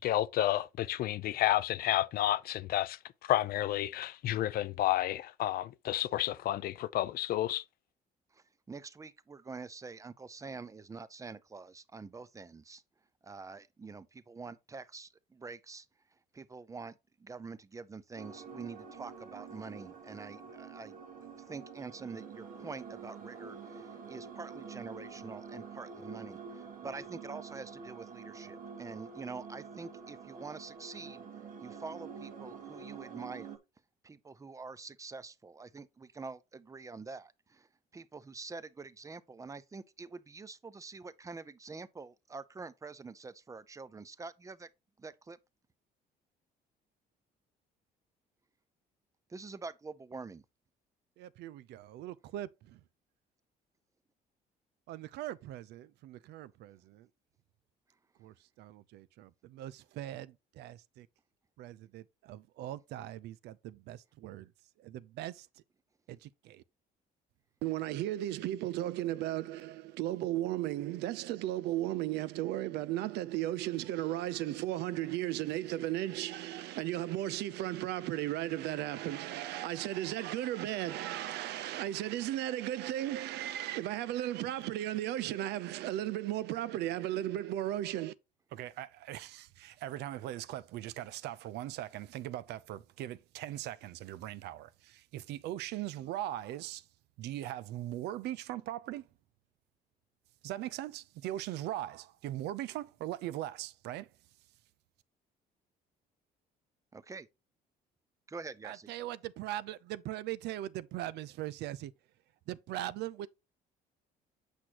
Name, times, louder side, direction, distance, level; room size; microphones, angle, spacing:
voice 1, 0.0-7.6, left 13 dB, 65° left, 0.5 m, -31 dB
voice 2, 8.3-12.8 13.2-15.9 16.3-16.9 17.2-21.0 21.5-31.2 31.6-33.6 34.0-37.7 37.9-44.7 45.0-45.4 49.3-50.4 106.9-107.2 108.3-108.8, right 4 dB, 20° right, 0.6 m, -46 dB
sound 1, 18.2-33.6, right 5 dB, 55° right, 1.3 m, -47 dB
voice 3, 51.2-52.8 54.9-57.1 58.2-61.1 61.6-64.5 64.8-65.5 66.1-66.6 67.6-88.1 88.5-96.8 97.2-99.1 100.4-104.1 108.6-111.9 112.5-113.3, right 14 dB, 80° right, 0.6 m, -37 dB
8.2 x 6.2 x 2.9 m
cardioid pair, 110°, 17 cm